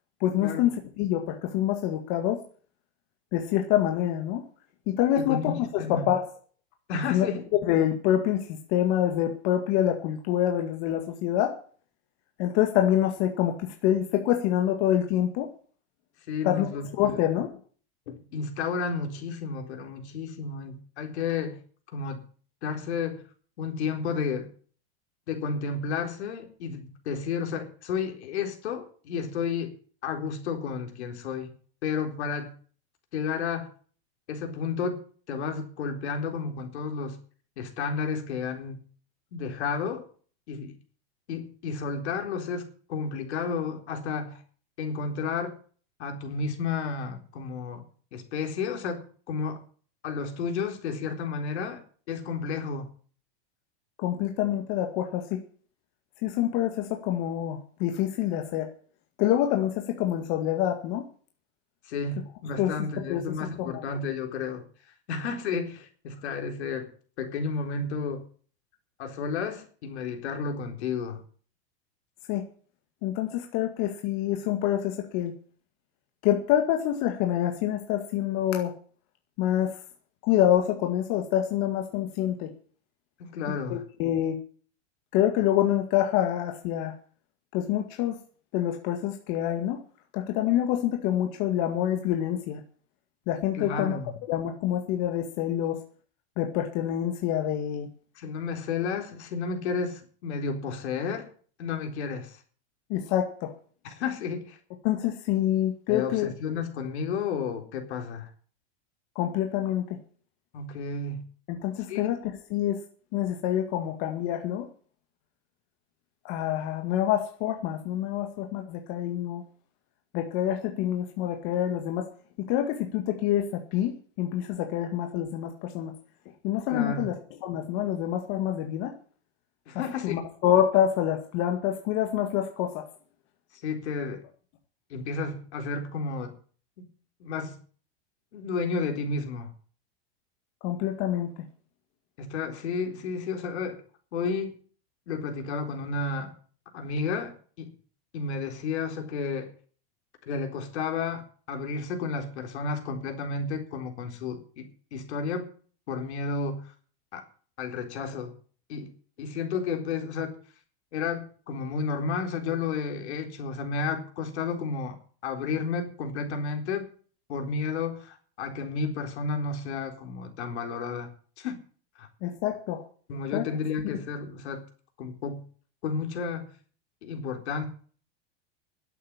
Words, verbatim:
pues no claro. es tan sencillo, porque fuimos educados de cierta manera, ¿no? Y tal vez y no por nuestros papás, sino sí. desde el propio sistema, desde el propio la cultura, desde la sociedad. Entonces también, no sé, como que se te esté cuestionando todo el tiempo. Sí, también es fuerte, ¿no? Instauran muchísimo, pero muchísimo. Hay que como darse un tiempo de, de contemplarse y decir, o sea, soy esto y estoy a gusto con quien soy. Pero para llegar a ese punto te vas golpeando como con todos los estándares que han dejado y, y, y soltarlos es complicado hasta encontrar a tu misma como especie, o sea, como a los tuyos de cierta manera, es complejo. Completamente de acuerdo, sí. Sí, es un proceso como difícil de hacer, que luego también se hace como en soledad, ¿no? Sí, bastante, este es lo más como... importante, yo creo. Sí, estar ese pequeño momento a solas y meditarlo contigo. Sí, entonces creo que sí es un proceso que, que tal vez nuestra generación está siendo más cuidadoso con eso, está siendo más consciente. Claro. Eh, creo que luego no encaja hacia pues muchos de los procesos que hay, ¿no? Porque también luego siento que mucho el amor es violencia. La gente claro. toma el amor como esta idea de celos, de pertenencia, de... Si no me celas, si no me quieres medio poseer, no me quieres. Exacto. Sí. Entonces sí, creo ¿Te obsesionas que... conmigo o qué pasa? Completamente. Ok. Entonces sí. creo que sí es necesario como cambiarlo a nuevas formas, ¿no? Nuevas formas de cariño, de quererte a ti mismo, de querer a los demás. Y creo que si tú te quieres a ti, empiezas a querer más a las demás personas. Y no solamente claro. a las personas, ¿no? A las demás formas de vida. A tus sí. mascotas, a las plantas, cuidas más las cosas. Sí, te empiezas a ser como más dueño de ti mismo. Completamente. Está, sí, sí, sí. O sea, hoy lo platicaba con una amiga y, y me decía, o sea, que, que le costaba abrirse con las personas completamente como con su historia por miedo a, al rechazo. Y, y siento que, pues, o sea, era como muy normal, o sea, yo lo he hecho, o sea, me ha costado como abrirme completamente por miedo a que mi persona no sea como tan valorada. Exacto. Como yo tendría que ser, o sea, con, con mucha importancia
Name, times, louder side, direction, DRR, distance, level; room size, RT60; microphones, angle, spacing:
voice 1, 0.2-2.4 3.3-4.4 4.9-6.2 7.1-7.3 7.7-11.6 12.4-15.5 16.4-16.7 17.0-17.6 54.0-55.4 56.2-58.7 59.2-61.0 62.6-63.2 63.6-63.8 72.3-72.4 73.0-75.3 76.2-78.7 79.4-79.8 80.3-82.5 83.7-84.4 85.1-86.9 87.5-88.2 88.5-89.8 90.1-92.6 93.3-94.0 94.3-95.8 96.4-97.9 102.9-103.5 104.8-106.3 109.2-110.0 111.5-112.8 113.1-114.7 116.2-119.4 120.1-122.1 122.4-125.9 126.4-127.1 127.4-128.9 130.0-132.9 140.6-141.3 172.2-172.8 173.3-173.5, left 11 dB, 50° left, 4 dB, 2.0 m, -26 dB
voice 2, 5.1-6.1 6.9-7.4 16.3-17.3 18.1-21.6 21.9-22.2 22.6-23.2 23.6-24.5 25.3-29.7 30.0-31.5 31.8-32.5 33.1-33.7 34.3-35.0 35.3-37.2 37.6-38.8 39.3-40.0 40.5-40.7 41.3-44.4 44.8-45.5 46.0-47.8 48.1-49.6 50.0-52.9 61.8-64.7 65.1-66.9 67.2-68.2 69.0-71.2 83.2-83.8 93.5-94.1 98.2-101.3 101.6-102.4 103.8-104.6 105.9-108.3 110.5-111.2 111.9-112.1 126.7-127.1 129.7-130.3 133.6-134.2 134.9-136.3 137.2-137.6 138.3-139.5 142.2-143.8 144.1-144.6 145.1-146.3 146.7-147.7 148.1-149.5 150.3-155.5 155.9-156.7 157.1-157.2 157.6-158.3 158.7-158.9 159.2-160.4 160.9-165.0 165.2-166.9 167.3-171.1 171.4-171.6 172.0-172.1 173.1-174.6 175.0-175.4 175.8-176.5 177.0-177.6, left 5 dB, 80° left, 4 dB, 4.1 m, -32 dB
12.0 x 8.4 x 9.9 m, 0.44 s
supercardioid pair, 135°, 33 cm